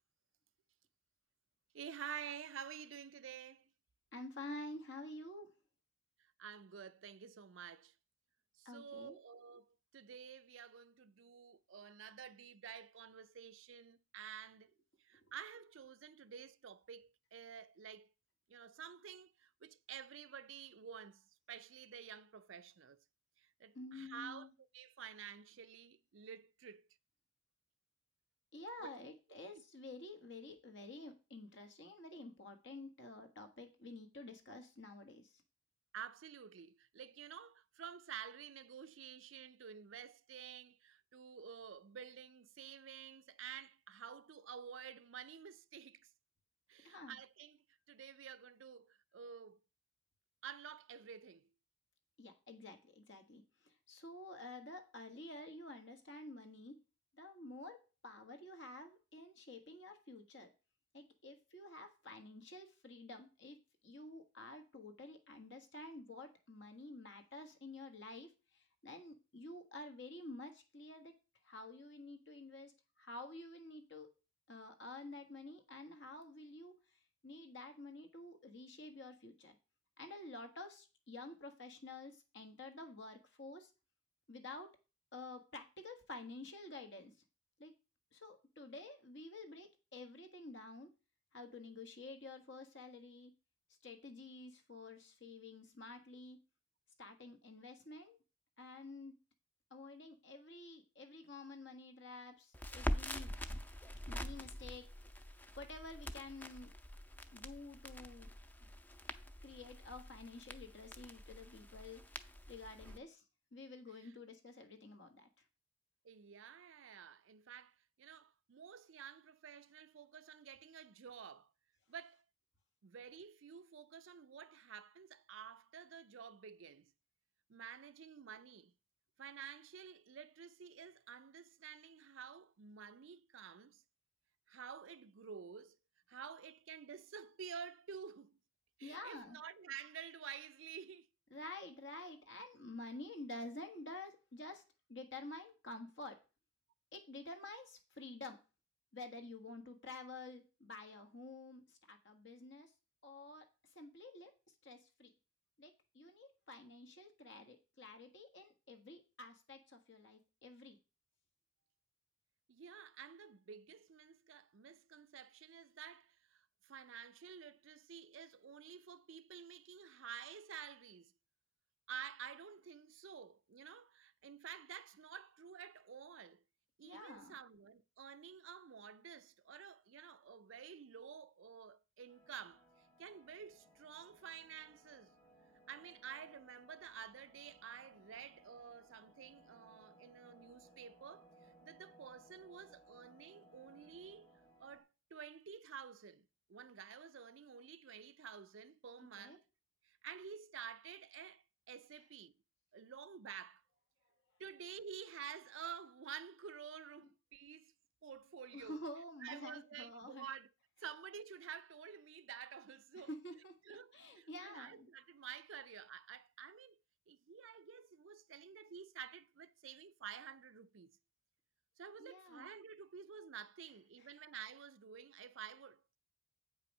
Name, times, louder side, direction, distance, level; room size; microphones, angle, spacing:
voice 1, 1.7-3.7 6.2-7.9 8.6-14.7 15.0-18.1 18.5-23.0 23.4-26.9 28.8-29.0 29.5-29.6 35.9-46.1 46.7-49.6 50.4-51.5 114.0-114.1 116.0-121.5 121.9-122.2 122.8-126.9 127.5-128.7 129.2-133.8 134.5-135.8 136.1-138.4 138.8-141.1 162.5-171.1 171.9-176.4 176.8-185.1 185.7-194.3 194.6-199.4 199.8-202.4 202.7-203.6 204.4-207.7 208.0-208.8 209.2-210.5 210.8-213.1 213.6-216.8 217.1-220.9 221.8-226.0, right 7 dB, 85° right, 0.5 m, -51 dB
voice 2, 4.1-5.5 8.6-9.2 15.1-15.3 23.7-24.5 28.5-35.3 46.8-47.2 52.2-56.7 57.1-60.5 60.9-63.6 63.8-71.1 71.4-74.1 74.5-79.6 80.0-83.7 84.3-84.8 85.1-87.1 87.6-87.7 88.1-90.9 91.3-93.3 93.8-96.4 97.0-98.2 98.6-99.1 99.7-103.3 104.1-104.9 105.6-106.7 107.3-108.3 108.6-108.7 109.4-112.0 112.5-113.2 113.5-115.3 138.8-139.4 141.3-144.6 144.9-146.2 146.9-148.4 148.9-152.7 153.0-153.4 153.7-154.3 154.6-155.1 155.6-160.8 176.8-177.3 199.1-199.4 208.5-210.3 213.0-213.5 213.9-214.9 222.0-222.5 224.0-224.1, left 2 dB, 65° left, 1.6 m, -50 dB
Crackle, 102.5-113.0, equal, 10° left, 0.4 m, -45 dB
sound 1, 182.1-194.8, right 1 dB, 35° left, 1.8 m, -65 dB
8.4 x 5.6 x 5.4 m
head